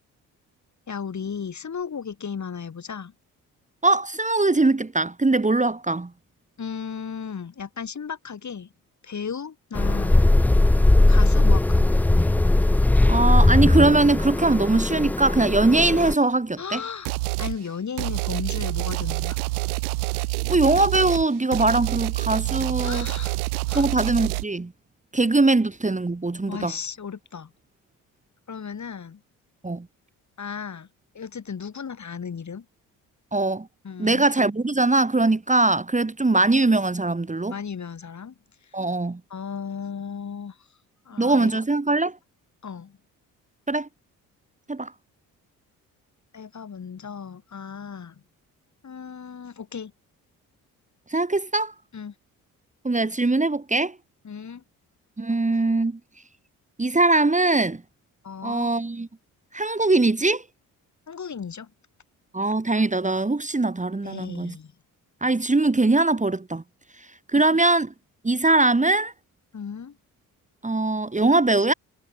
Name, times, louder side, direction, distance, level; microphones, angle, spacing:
voice 1, 0.9-3.1 6.6-8.7 9.0-10.3 11.1-11.9 16.6-17.1 17.4-19.4 22.8-23.4 23.7-23.9 26.5-27.5 28.5-29.2 30.4-30.9 31.1-32.7 33.8-34.3 37.5-38.8 39.3-40.7 41.1-41.6 42.6-43.0 46.3-48.2 48.8-49.9 51.9-52.1 54.2-54.6 58.2-58.7 61.1-61.7 64.0-64.7 67.3-67.6 69.5-70.0, left 6 dB, 40° left, 3.8 m, -35 dB
voice 2, 3.8-6.1 13.1-16.8 20.5-23.1 23.7-24.7 25.1-26.7 29.6-29.9 33.3-33.7 34.0-37.5 38.7-39.2 41.2-42.2 43.7-43.9 44.7-44.9 51.1-51.7 52.8-54.0 55.2-56.0 56.8-57.8 58.4-59.1 59.5-60.4 62.3-64.5 65.2-66.6 67.3-67.9 68.2-69.1 70.6-71.7, right 2 dB, 15° right, 2.3 m, -21 dB
sound 1, 9.7-16.1, left 2 dB, 5° left, 0.3 m, -19 dB
sound 2, 17.1-17.6 18.0-24.4, right 24 dB, 85° right, 0.5 m, -27 dB
hypercardioid pair, 50°, 43 cm